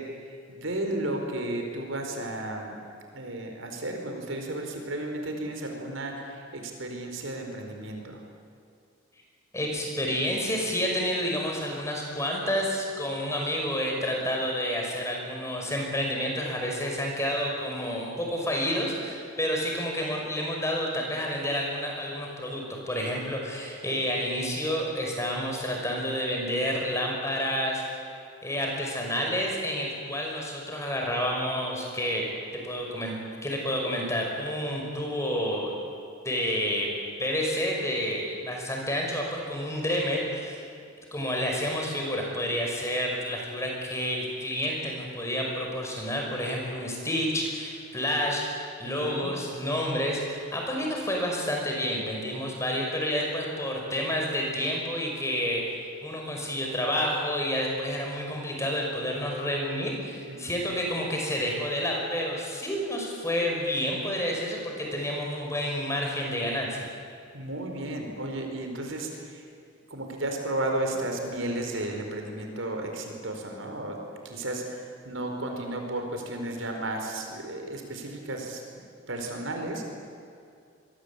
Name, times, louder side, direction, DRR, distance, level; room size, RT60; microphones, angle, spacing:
voice 1, 0.0-2.8 3.1-8.2 48.8-49.3 60.3-60.6 67.3-69.4 69.9-74.0 74.2-79.8, right 1 dB, 80° right, 3 dB, 4.7 m, -33 dB
voice 2, 9.5-28.1 28.4-32.3 32.5-35.7 36.2-36.9 37.2-40.6 41.1-55.6 56.0-66.9, equal, 15° left, 0 dB, 5.5 m, -29 dB
27.0 x 22.0 x 8.6 m, 2.5 s
head